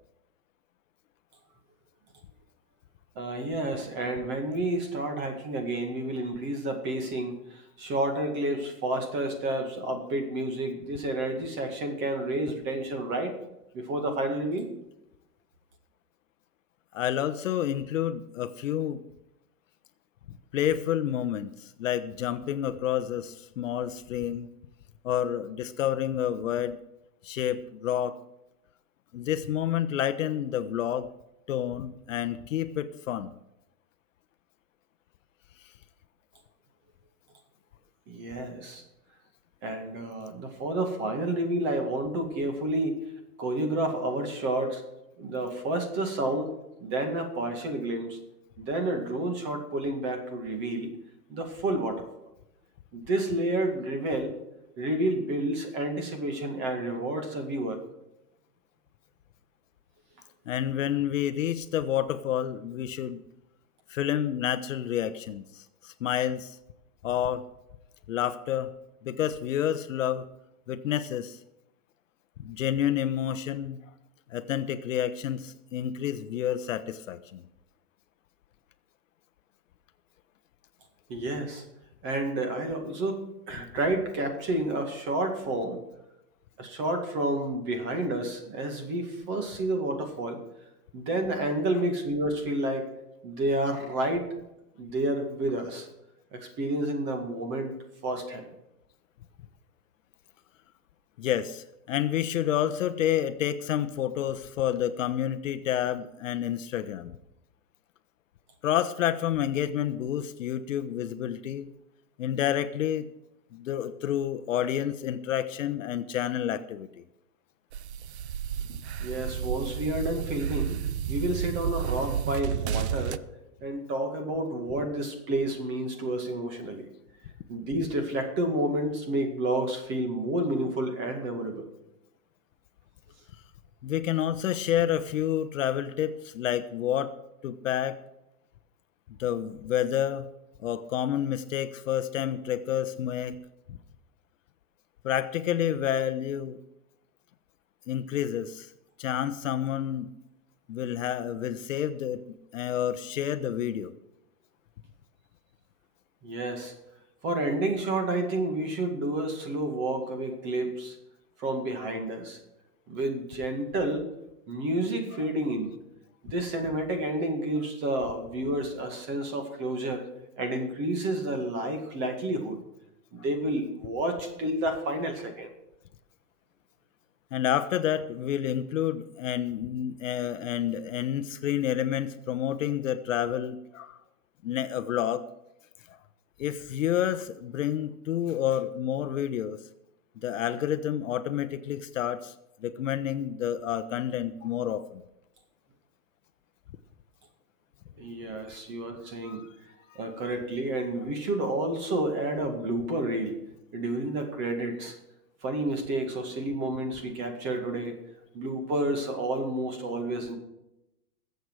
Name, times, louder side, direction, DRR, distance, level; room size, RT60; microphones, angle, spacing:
voice 1, 3.2-13.4 13.7-14.7 38.1-38.8 39.6-43.0 43.4-44.8 45.2-48.2 48.6-50.9 51.3-52.1 52.9-54.4 54.8-57.8 81.1-81.6 82.0-85.8 86.6-90.4 90.9-92.9 93.2-94.3 94.8-95.9 96.3-97.7 98.0-98.5 118.7-120.8 121.1-123.2 123.6-126.8 127.5-131.7 156.2-156.7 157.2-161.0 161.4-162.4 162.9-164.1 164.5-165.7 166.2-170.0 170.4-172.6 173.1-175.5 198.0-199.4 200.0-203.4 203.7-205.0 205.4-208.0 208.3-210.4, right 1 dB, 25° right, 5 dB, 2.1 m, -30 dB
voice 2, 16.9-19.0 20.5-24.5 25.0-26.8 27.2-28.2 29.1-31.1 31.5-33.3 60.5-63.2 63.9-66.6 67.0-67.4 68.1-68.7 69.0-70.3 70.7-71.4 72.4-73.8 74.3-77.4 91.7-91.8 101.2-107.2 108.6-111.7 112.2-113.1 113.5-117.0 133.8-137.1 137.4-138.0 139.2-140.3 140.6-143.3 143.7-143.8 145.0-146.6 147.9-148.7 149.0-150.1 150.7-152.2 152.5-153.9 165.2-165.3 177.3-184.0 184.4-185.2 185.9-186.0 186.4-189.6 190.2-192.3 192.6-195.0 199.2-199.5 199.9-200.0, left 10 dB, 55° left, 12 dB, 0.9 m, -29 dB
sound 1, 117.7-123.2, right 9 dB, 50° right, 0.6 m, -31 dB
21.0 x 8.0 x 4.8 m, 0.89 s
hypercardioid pair, 160°, 46 cm